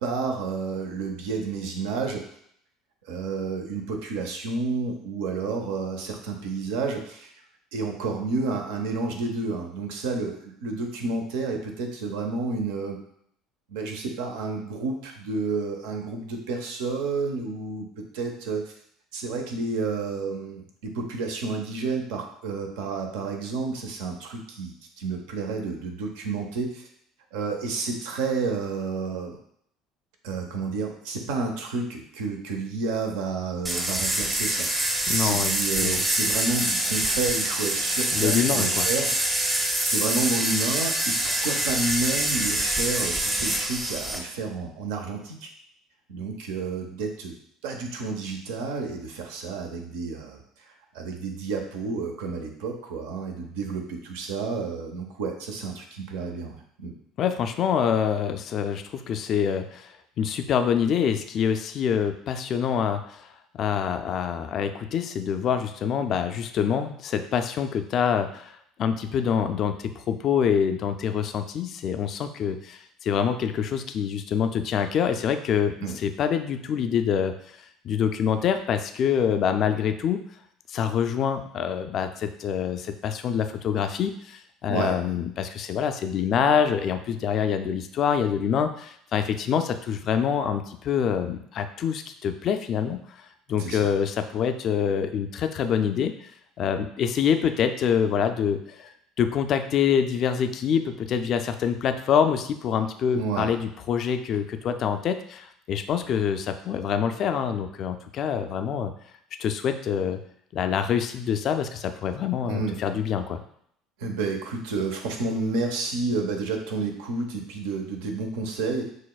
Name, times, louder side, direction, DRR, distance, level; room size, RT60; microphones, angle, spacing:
voice 1, 0.0-2.2 3.0-7.3 7.7-13.0 13.7-17.9 18.1-18.7 19.1-26.9 27.3-29.4 30.2-39.1 39.8-45.5 46.1-47.4 47.6-56.9 75.8-76.0 84.7-85.0 93.6-93.9 103.1-103.5 112.5-112.8 114.0-118.9, right 4 dB, 75° right, 3 dB, 0.6 m, -30 dB
sound 1, 33.6-44.2, right 1 dB, 20° right, 0.7 m, -25 dB
voice 2, 35.1-35.5 35.8-36.0 38.1-38.9 57.2-63.3 63.5-68.5 68.8-77.4 77.8-80.3 80.7-93.0 93.5-96.3 96.6-108.9 109.4-110.2 110.5-113.4, left 7 dB, 50° left, 8 dB, 0.3 m, -26 dB
6.1 x 2.2 x 2.3 m, 0.68 s
hypercardioid pair, 70°, 0 cm